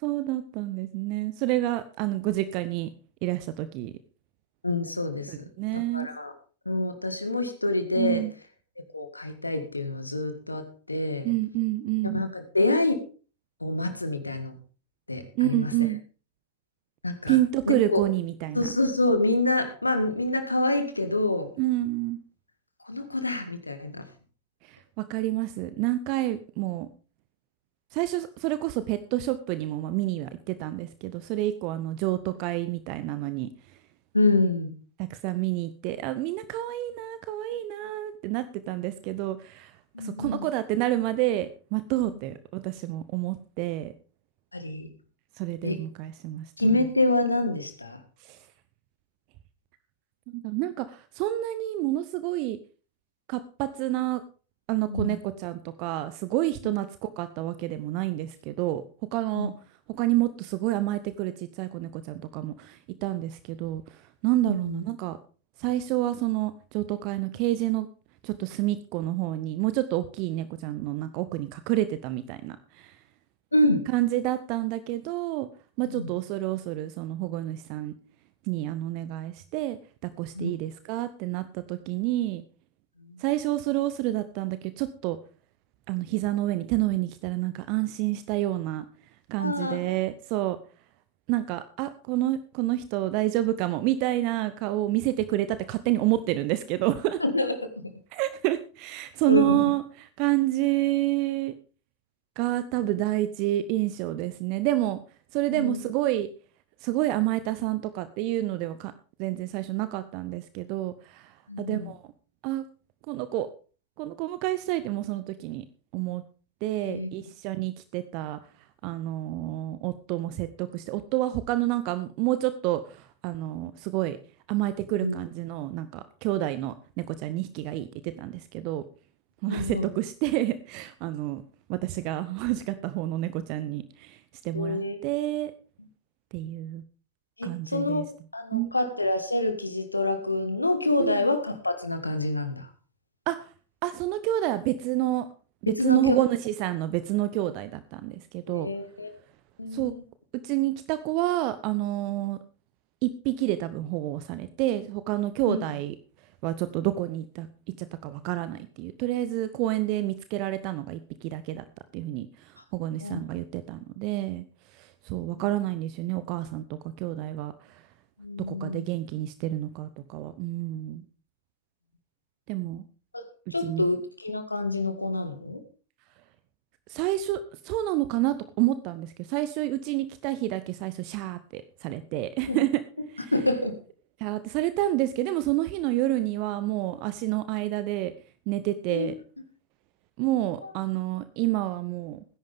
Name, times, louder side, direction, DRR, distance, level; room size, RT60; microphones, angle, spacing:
voice 1, 0.0-2.9 3.2-3.9 5.3-6.1 8.0-8.3 11.2-12.3 15.4-16.0 17.3-18.7 21.6-22.2 24.6-26.9 27.9-33.5 35.0-43.9 45.4-46.4 48.2-48.4 50.3-52.6 53.3-54.2 54.7-58.8 59.1-59.5 59.9-65.2 65.6-67.9 68.2-73.0 73.9-75.5 75.8-77.9 78.5-82.4 83.2-85.2 85.9-88.9 89.3-90.6 91.3-97.2 98.1-101.5 102.4-105.0 105.3-106.3 106.8-108.9 109.2-112.0 112.4-112.6 113.1-113.5 114.0-115.6 115.9-116.2 116.6-118.4 118.8-124.2 124.5-128.8 129.4-131.4 131.7-135.5 136.3-136.8 137.4-138.0 138.5-138.7 141.0-141.3 143.3-143.5 143.8-145.3 145.6-148.7 149.7-149.9 150.4-152.4 153.0-155.9 156.4-157.5 157.8-161.6 161.9-164.4 164.7-167.8 168.5-171.0 172.5-172.8 173.6-173.8 176.9-182.8 183.1-183.3 184.2-188.1 188.5-189.1 190.2-192.2, right 15 dB, 45° right, 13 dB, 0.7 m, -29 dB
voice 2, 4.6-5.4 5.9-6.3 6.7-8.2 8.9-11.3 12.1-13.0 13.6-14.5 15.1-15.7 17.0-17.4 17.7-18.0 18.5-21.5 22.9-24.1 34.1-34.7 39.9-40.5 42.1-42.2 44.5-44.9 45.6-45.8 46.6-48.0 54.9-55.2 59.3-59.5 64.5-64.8 73.5-73.8 75.8-76.1 80.4-80.6 83.1-83.2 89.4-90.0 97.2-97.6 99.3-99.6 105.5-105.8 111.5-111.9 116.8-117.1 125.0-125.2 129.5-129.9 134.5-135.0 137.4-142.7 145.8-146.2 148.5-149.1 149.6-150.0 155.5-155.6 163.0-163.2 165.3-165.4 168.2-168.9 173.1-173.2 173.5-175.6 182.5-182.6 183.3-183.8 188.9-189.1 190.6-190.7, left 2 dB, 85° left, 9 dB, 1.8 m, -27 dB
18.5 x 10.5 x 3.6 m, 0.37 s
figure-of-eight pair, 90°, 0 cm